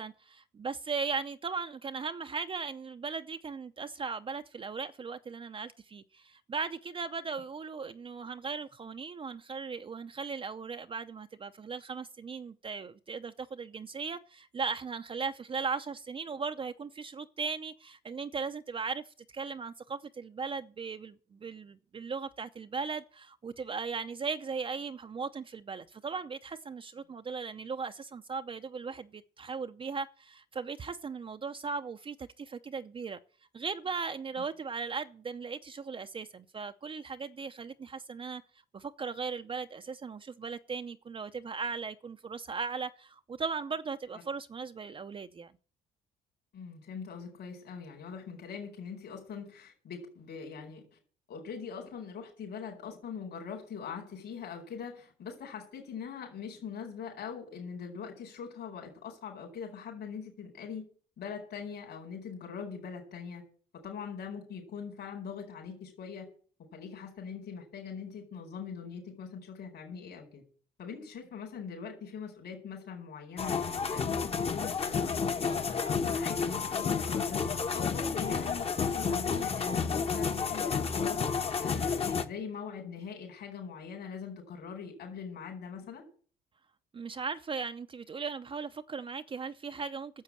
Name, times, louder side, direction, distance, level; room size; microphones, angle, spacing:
voice 1, 0.0-19.0 19.3-33.2 33.5-38.4 38.7-45.5 86.9-90.2, right 5 dB, 30° right, 0.6 m, -38 dB
voice 2, 46.5-51.0 51.3-60.8 61.2-63.4 63.8-66.3 66.7-70.4 70.8-73.5 73.9-77.4 77.7-81.2 81.6-86.0, left 6 dB, 65° left, 4.5 m, -42 dB
sound 1, 73.4-82.3, left 5 dB, 35° left, 1.1 m, -31 dB
12.0 x 7.3 x 8.7 m
cardioid pair, 115°, 18 cm